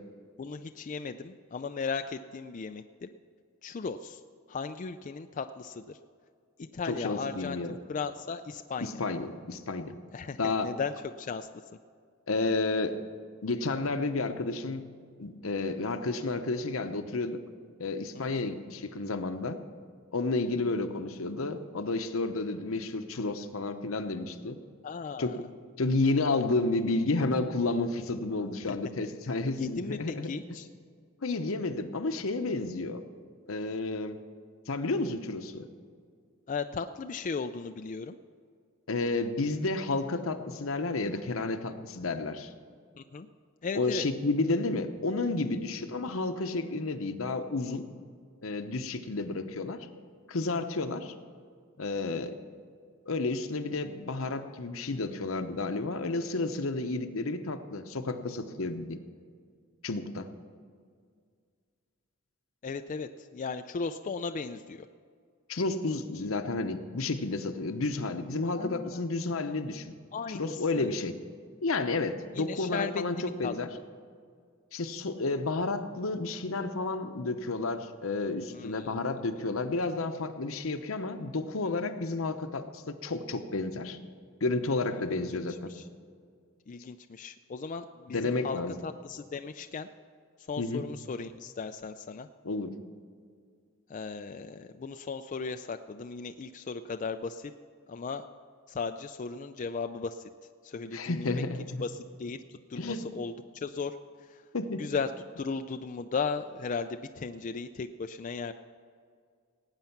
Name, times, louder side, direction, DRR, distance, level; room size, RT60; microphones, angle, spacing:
voice 1, 0.4-3.1 3.6-4.2 4.5-6.0 6.6-9.0 10.1-10.9 11.2-11.5 18.1-18.5 24.8-25.4 28.7-28.8 29.6-30.7 36.5-38.2 43.0-43.3 43.6-44.1 62.6-64.8 68.5-69.0 70.1-70.9 72.3-73.5 78.5-78.9 84.9-85.0 85.7-85.9 86.7-89.9 90.4-92.3 93.9-97.5 97.9-98.2 98.7-100.3 100.6-101.4 101.8-104.0 104.3-104.4 104.8-105.1 105.4-108.5, left 5 dB, 35° left, 7 dB, 0.4 m, -36 dB
voice 2, 6.6-7.8 8.8-10.0 10.4-10.7 12.3-13.0 13.4-14.9 15.2-17.4 17.8-19.6 20.1-24.6 25.2-25.3 25.8-30.3 31.2-33.0 33.5-34.2 34.7-35.7 38.9-42.5 43.7-47.9 48.4-49.9 50.3-51.1 51.8-52.3 53.1-59.0 59.8-60.3 65.5-69.9 70.3-71.2 71.6-73.7 74.7-84.0 84.4-85.7 88.1-88.7 90.6-90.8 92.4-92.7 100.9-101.8 102.8-103.0 104.5-104.8, left 3 dB, 75° left, 8 dB, 0.9 m, -31 dB
18.0 x 9.0 x 5.9 m, 2.1 s
head